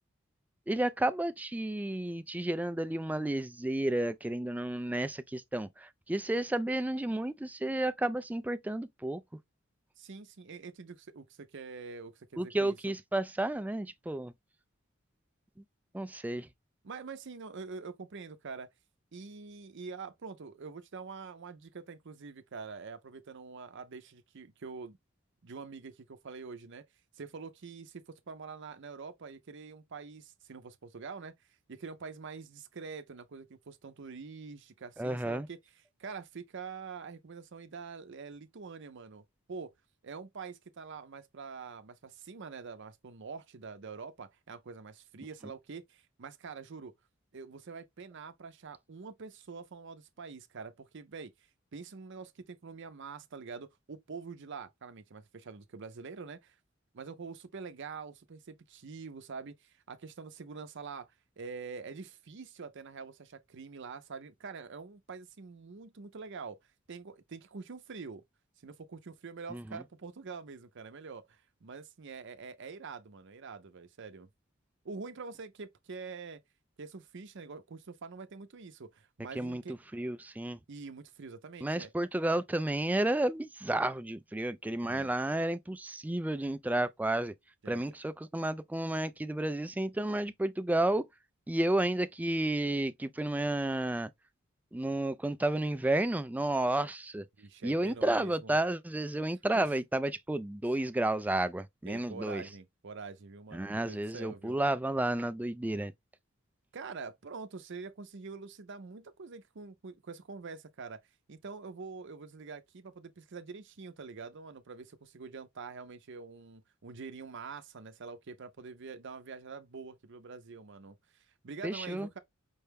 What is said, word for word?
Ele acaba te, te gerando ali uma leseira, querendo ou não, nessa questão. Porque você sabendo de muito, você acaba se importando pouco. Sim, sim, eu eu entendi o que você, o que você quer, o que você quer O dizer que com eu isso. quis passar, né? Tipo, não sei. Mas, mas sim, não, eu, eu- eu compreendo, cara. E, e ah, pronto, eu vou te dar uma, uma dica até, inclusive, cara. É, aproveitando uma, a deixa de que, que eu, de uma amiga aqui que eu falei hoje, né? Você falou que se fosse para morar na, na Europa, ia querer um país, se não fosse Portugal, né? Ia querer um país mais discreto, né? Coisa que não fosse tão turística, assim, sei lá o Aham. quê. Cara, fica a recomendação aí da é, Lituânia, mano. Pô. É um país que tá lá mais pra, mais pra cima, né? Da, mais pro norte da, da Europa. É uma coisa mais fria, sei lá o quê. Mas, cara, juro, eu- você vai penar pra achar uma pessoa falando mal desse país, cara. Porque, véi, pensa num negócio que tem economia massa, tá ligado? O povo de lá, claramente, é mais fechado do que o brasileiro, né? Mas é um povo super legal, super receptivo, sabe? A questão da segurança lá é, é difícil até, na real, você achar crime lá, sabe? Cara, é um país, assim, muito, muito legal. Tem, tem que curtir o frio. Se não for curtir o frio, é melhor ficar Uhum. pro Portugal mesmo, cara. É melhor. Mas, assim, é, é, é é irado, mano. É irado, velho. Sério. O ruim pra você que, que é, que é surfista, né? Curte surfar, não vai ter muito isso. Aqui é Mas em muito que... frio, sim. E muito frio, exatamente. Mas É. Portugal também era bizarro de frio. Aquele mar É, lá era impossível de entrar quase. Pra é, mim, que ca- sou acostumado com o mar aqui do Brasil, você entra no mar de Portugal. E eu ainda que, que fui numa, no, quando tava no inverno, nossa. Ixi, E aí eu penou entrava, mesmo. tá? Às vezes eu entrava e tava tipo dois graus a água, Ei, menos dois. coragem, coragem, viu, mano? Meu Às Deus do vezes eu céu, viu? pulava lá na doideira. Cara, pronto, você já conseguiu elucidar muita coisa aí com, com, com essa conversa, cara. Então eu vou, eu vou desligar aqui pra poder pesquisar direitinho, tá ligado, mano? Pra ver se eu consigo adiantar realmente um, um dinheirinho massa, né? Sei lá o quê, pra poder via- dar uma viajada boa aqui pelo Brasil, mano. Obrigadão aí, viu, Fechou. cara?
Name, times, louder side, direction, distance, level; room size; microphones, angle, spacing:
voice 1, 0.7-9.2 12.4-14.3 15.9-16.5 35.0-35.5 69.5-69.8 79.4-79.6 79.9-80.6 81.6-87.3 87.7-91.0 91.5-94.1 94.7-97.2 97.6-102.4 103.5-105.9 121.6-122.1, right 1 dB, 10° right, 0.3 m, -31 dB
voice 2, 10.0-12.9 16.8-18.7 19.1-25.0 25.4-26.8 27.2-31.3 31.7-39.7 40.0-46.9 47.3-51.3 51.7-56.6 56.9-61.1 61.4-66.6 66.9-68.2 68.6-74.3 74.8-76.4 76.8-79.8 80.7-81.9 84.8-85.1 87.6-87.8 97.4-98.6 99.5-99.8 101.8-104.6 106.7-111.0 111.3-121.0 121.4-122.2, right 4 dB, 60° right, 0.6 m, -45 dB
5.4 x 2.2 x 3.4 m
head